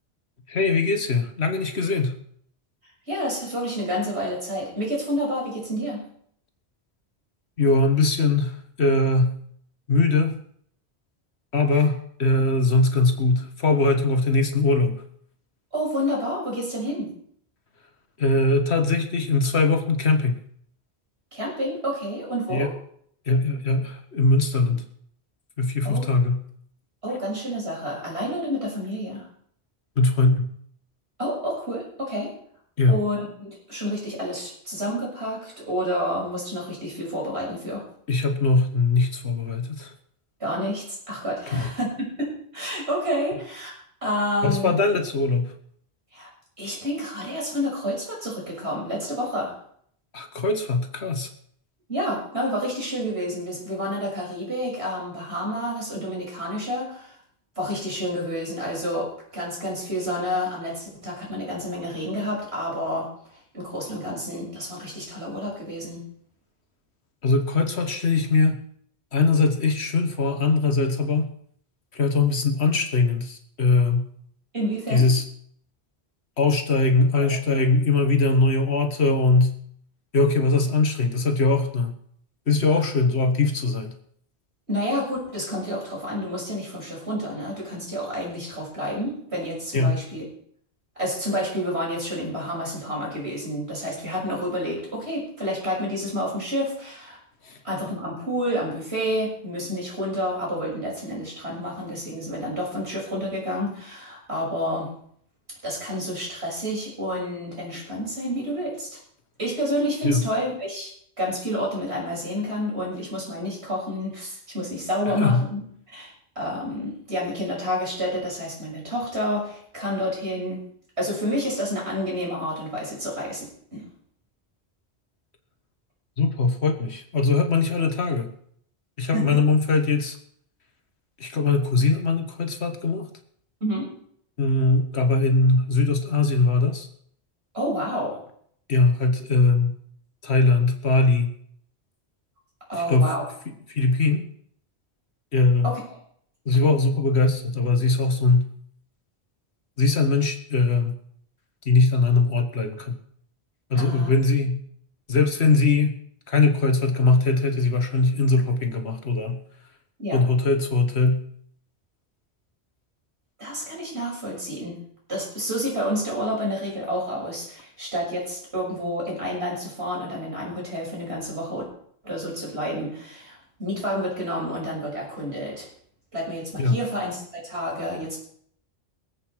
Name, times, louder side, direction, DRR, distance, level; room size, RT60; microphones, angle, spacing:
voice 1, 0.5-2.2 7.6-9.4 9.9-10.4 11.5-15.0 18.2-20.4 22.5-22.7 23.3-24.8 25.6-26.4 30.0-30.5 32.8-33.0 38.1-39.9 41.5-41.7 44.5-45.5 50.1-51.3 67.2-68.6 69.1-71.3 71.9-74.1 74.9-75.2 76.4-79.6 80.1-81.9 82.5-83.9 89.7-90.0 97.4-97.6 110.0-110.2 115.1-115.4 126.2-128.3 129.0-130.2 131.2-133.1 134.4-136.9 138.7-139.8 140.2-141.3 142.7-143.1 143.7-144.3 145.3-145.7 146.4-148.5 149.8-151.0 151.6-153.0 153.7-154.6 155.1-156.0 156.3-159.4 160.1-161.3 176.6-176.8, left 3 dB, 80° left, 5 dB, 1.7 m, -21 dB
voice 2, 3.1-6.0 15.7-17.1 21.3-22.7 25.8-26.0 27.0-29.3 31.2-32.3 32.9-37.9 40.4-43.7 44.0-44.7 46.1-46.3 46.6-49.6 51.9-57.2 57.5-66.0 74.5-75.0 77.3-77.4 84.7-90.2 91.0-97.2 97.6-104.9 105.6-109.0 109.4-110.9 111.2-115.6 115.9-120.6 121.0-123.9 129.1-129.4 133.6-133.9 137.5-138.2 142.7-143.3 145.6-145.8 153.7-154.1 160.0-160.2 163.4-164.8 165.1-171.7 172.0-175.7 176.1-178.2, equal, 75° right, -3 dB, 6.7 m, -29 dB
23.0 x 8.2 x 4.7 m, 0.65 s
omnidirectional pair, 1.1 m